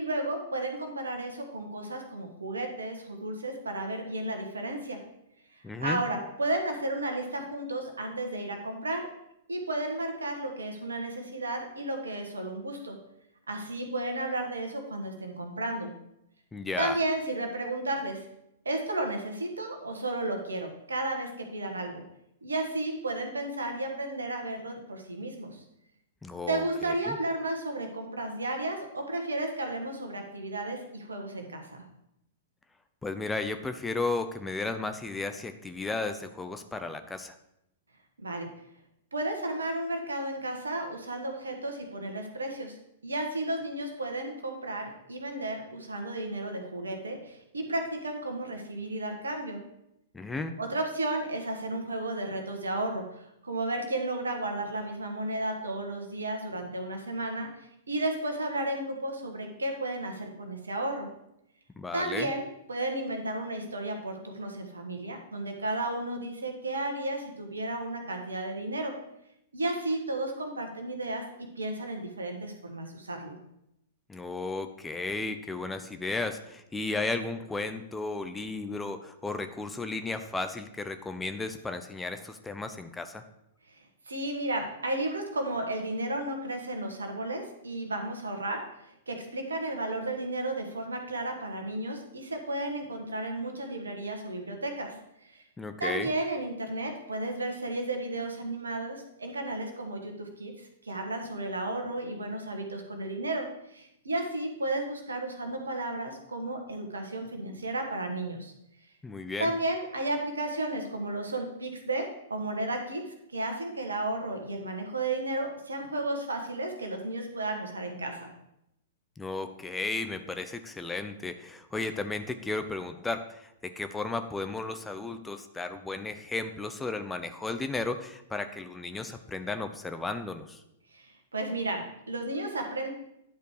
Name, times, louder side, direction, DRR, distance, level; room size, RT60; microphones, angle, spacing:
voice 1, 0.0-5.0 5.5-9.1 9.5-13.0 13.5-15.9 16.8-18.3 18.6-22.0 22.4-25.6 26.5-31.8 38.2-38.5 39.1-42.7 43.0-49.6 50.6-57.5 57.9-61.1 61.9-68.9 69.5-71.2 71.6-73.4 84.1-88.6 89.1-95.4 95.8-108.5 109.4-118.3 130.9-132.9, right 2 dB, 75° right, 4 dB, 1.4 m, -33 dB
voice 2, 5.6-6.0 16.5-17.0 26.2-26.7 27.0-27.2 33.0-37.3 50.1-50.6 61.8-62.3 74.1-83.2 95.6-96.1 109.0-109.5 119.2-130.6, left 3 dB, 10° left, 8 dB, 0.6 m, -34 dB
10.5 x 4.4 x 4.9 m, 0.81 s
figure-of-eight pair, 105°, 0 cm